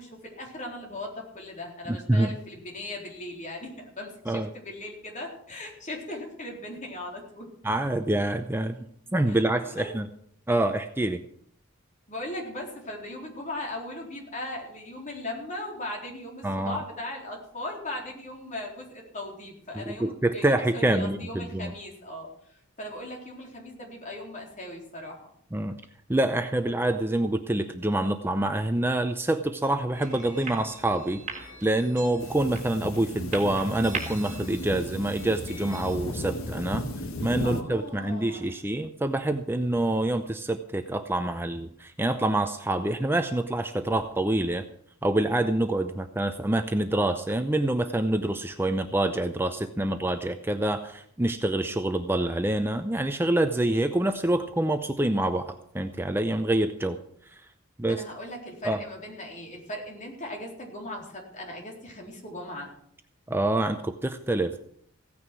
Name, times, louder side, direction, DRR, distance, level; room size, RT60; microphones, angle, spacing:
voice 1, 0.0-7.5 9.1-9.9 12.1-22.3 22.8-25.3 37.4-38.7 57.9-62.7, left 1 dB, 40° left, 0 dB, 4.0 m, -38 dB
voice 2, 1.9-2.3 4.3-4.5 7.6-8.8 9.1-10.1 10.5-11.2 16.4-16.8 19.8-21.7 25.5-25.8 26.1-31.2 31.6-36.9 37.2-44.6 45.0-57.0 57.3-57.4 57.8-58.0 58.7-58.8 63.3-64.6, right 1 dB, 10° right, 7 dB, 0.6 m, -26 dB
sound 1, 29.9-36.0, right 4 dB, 40° right, 3.6 m, -41 dB
sound 2, 32.2-37.6, left 1 dB, 80° left, 1.5 m, -35 dB
16.0 x 9.5 x 6.1 m, 0.66 s
head